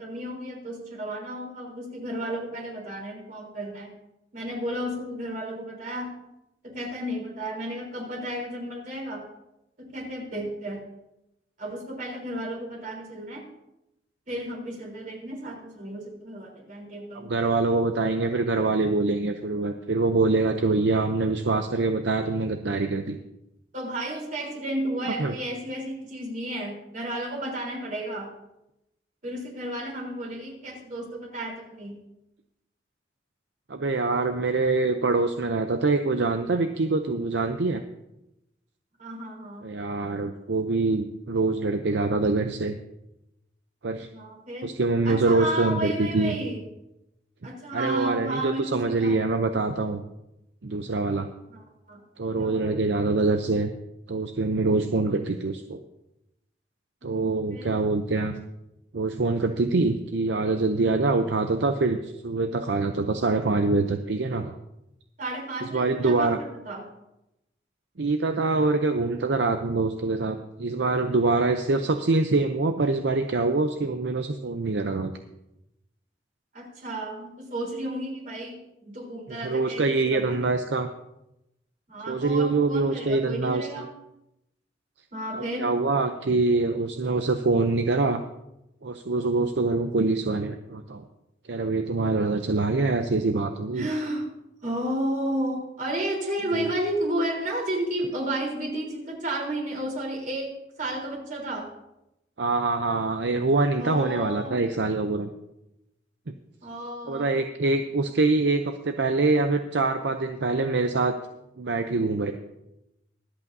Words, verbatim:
कमी होगी तो उसे छुड़वाना होगा। उसके घर वालों को पहले बताना है, इन्फॉर्म करना है। मैंने बोला उसको घर वालों को बताया तो कहता है नहीं बताया। मैंने कहा कब बताएगा, जब मर जाएगा? तो कहते हैं देखते हैं। अब उसको पहले घर वालों को बता के चलना है, फिर हम भी चलते देखने साथ में चलेंगे उसके घर वाले। घर वालों को बताएंगे फिर घर वाले बोलेंगे, फिर वो फिर वो बोलेगा कि भैया हमने विश्वास करके बताया, तुमने गद्दारी कर दी। तो भाई उसका एक्सीडेंट हुआ है, कोई ऐसी वैसी चीज नहीं है, घर वालों को बताना पड़ेगा। फिर उसके घर वाले हमें बोलेंगे कैसे दोस्तों को बताया तक नहीं। अबे यार मेरे पड़ोस में रहता था एक, वो जानता विक्की को, तू जानती है? हाँ हाँ हाँ यार वो भी रोज लड़के जाता था घर से, पर हाँ, उसकी मम्मी उसे रोज फोन करती थी। अच्छा, अरे वो वाला नहीं जो तू समझ रही है, मैं बताता हूँ दूसरा वाला। तो रोज लड़के जाता था घर से, तो उसकी मम्मी रोज फोन करती थी उसको। तो क्या बोलते हैं, रोज फ़ोन करती थी कि आजा जल्दी आजा, उठाता था, फिर सुबह तक आ जाता था साढ़े पाँच बजे तक, ठीक है ना। इस बार दोबारा पीता था और क्या घूमता था रात में दोस्तों के साथ। इस बार दोबारा इससे अब सब चीज़ सेम हुआ, पर इस बार क्या हुआ, उसकी मम्मी ने उसे फ़ोन नहीं करा था। अच्छा, तो सोच रही होंगी कि भाई तो घूमता रहता है, रोज का यही है धंधा इसका। सोच रही होगी वो भी रोज का ही धंधा उसका। क्या हुआ कि उसने उसे फ़ोन नहीं करा और सुबह सुबह उसको घर में पुलिस वाले बताओ कह रहे भैया तुम्हारा लड़का चला गया, ऐसी ऐसी बात होगी। अरे अच्छा, ये वही वाली वो है ना जिनकी वाइफ भी थी, जिसका चार महीने ओ सॉरी एक साल का बच्चा था। हाँ हाँ हाँ, ये हुआ नहीं था, होने वाला था एक साल का पूरा। तो पता एक एक उसके ही एक हफ्ते पहले या फिर चार पाँच दिन पहले मेरे साथ बैठ के घूम गए।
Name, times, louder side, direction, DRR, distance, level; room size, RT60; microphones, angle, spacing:
voice 1, 0.0-3.9 4.3-6.1 6.6-9.2 9.8-10.8 11.6-13.4 14.3-17.5 23.7-28.3 29.2-32.0 39.0-39.6 44.1-44.7 45.0-46.6 47.4-49.3 51.5-52.0 52.4-52.7 57.0-57.7 65.2-66.8 76.5-80.4 81.9-83.9 85.1-85.7 93.7-94.3 94.6-100.5 100.8-101.7 103.8-104.6 106.6-107.3, right 1 dB, 45° right, -1 dB, 3.8 m, -32 dB
voice 2, 17.1-23.2 25.2-25.3 33.7-37.8 39.6-42.8 43.8-44.1 44.6-46.4 47.7-50.0 50.6-51.3 52.2-53.7 54.1-55.8 57.0-58.3 58.9-64.5 65.6-66.4 68.0-75.1 79.4-80.9 82.1-83.7 85.3-88.2 88.8-91.0 91.5-93.9 102.4-105.3 107.1-111.1 111.6-112.3, right 3 dB, 70° right, 7 dB, 0.6 m, -24 dB
24.0 x 8.4 x 2.7 m, 0.89 s
head